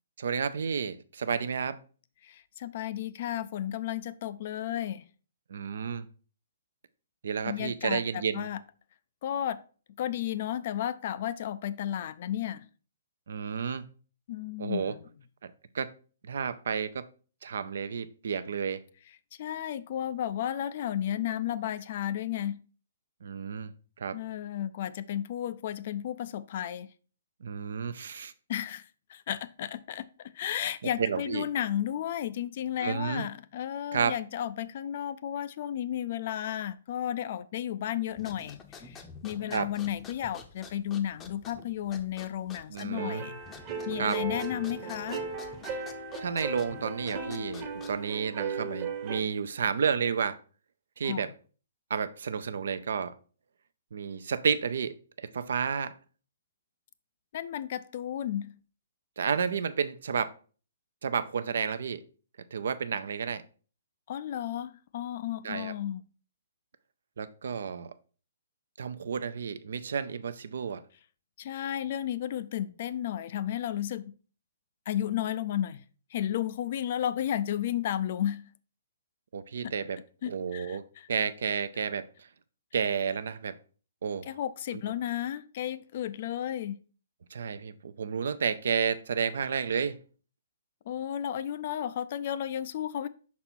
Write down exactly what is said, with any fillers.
สวัสดีครับพี่สบายดีไหมครับสบายดีค่ะฝนกำลังจะตกเลยอืมดีแล้วครับพี่จะบรรยากาได้เย็นศแบบว่าก็ก็ดีเนาะแต่ว่ากะว่าจะออกไปตลาดนะเนี่ยๆอืมอืโอ้โฮมอก็ถ้าไปก็ฉ่ำเลยพี่เปียกเลยใช่กลัวแบบว่าแล้วแถวเนี้ยน้ำระบายช้าด้วยไงอืมครับเออกว่าจะเป็นผู้กลัวจะเป็นผู้ประสบภัย อืม ไม่อยากจะไปดูเป็นหรอกพี่หนังด้วยจริงๆอืแล้วมอะเออครับอยากจะออกไปข้างนอกเพราะว่าช่วงนี้มีเวลาก็ได้ออกได้อยู่บ้านเยอะหน่อยมีเวครับลาวันไหนก็อยากจะไปดูหนังดูภาพยนตร์ในโรงหนังอืมเสียหน่อยมีครับอะไรแนะนำไหมคะถ้าในโรงตอนนี้อะพี่ตอนนี้หนังเข้าใหม่มีอยู่สามเรื่องเลยดีกว่าที่อ้อแบบเอาแบบสนุกๆเลยก็มี Stitch อะพี่ไอ้ฟ้าๆ นั่นมันการ์ตูนแต่อันนั้นพี่มันเป็นฉบับฉบับคนแสดงแล้วพี่ก็ถือว่าเป็นหนังเลยก็ได้อ๋อเหรออ้อใช่ครับๆๆแล้วก็ Tom Cruise อะพี่ Mission Impossible อะใช่เรื่องนี้ก็ดูตื่นเต้นหน่อยทำให้เรารู้สึกอายุน้อยลงมาหน่อยเห็นลุงเขาวิ่งแล้วเราก็อยากจะวิ่งตามลุง โอ้พี่แต่แบบโอ้โฮแกแกแกแบบแก่แล้วนะแบบโอ้แกหกสิบอืมแล้วนะแกยังอืดเลยใช่พี่ผมผมรู้ตั้งแต่แกแสดงภาคแรกเลยเออเราอายุน้อยกว่าเขาตั้งเยอะเรายังสู้เขาไม่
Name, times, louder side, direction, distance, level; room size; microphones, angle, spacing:
voice 1, 0.2-1.8 5.5-6.1 7.2-8.5 13.3-13.9 14.6-14.9 15.4-15.9 16.2-17.1 17.4-18.8 23.2-23.7 24.0-24.2 27.4-28.3 31.0-31.5 32.8-33.3 33.9-34.1 39.5-39.7 42.7-43.2 44.0-44.2 46.2-50.4 51.0-51.3 51.9-53.1 53.9-55.9 59.2-60.3 61.0-62.0 62.5-63.4 65.4-65.7 67.2-67.9 68.8-70.8 79.3-80.0 80.3-82.1 82.7-83.6 84.0-84.3 87.3-90.0, right 6 dB, 60° right, 0.5 m, -31 dB
voice 2, 2.2-5.1 7.4-8.6 9.2-9.6 10.0-12.7 14.3-15.0 19.4-22.6 24.1-26.9 28.5-43.4 43.9-45.2 51.0-51.3 57.3-58.6 64.1-66.0 71.4-74.1 74.9-75.8 76.1-78.5 80.2-81.1 84.2-86.8 90.9-93.1, left 11 dB, 45° left, 0.3 m, -33 dB
sound 1, 38.1-48.2, left 5 dB, 15° left, 0.6 m, -49 dB
sound 2, 42.9-49.2, right 4 dB, 30° right, 1.1 m, -36 dB
5.8 x 4.2 x 4.3 m
figure-of-eight pair, 125°, 0 cm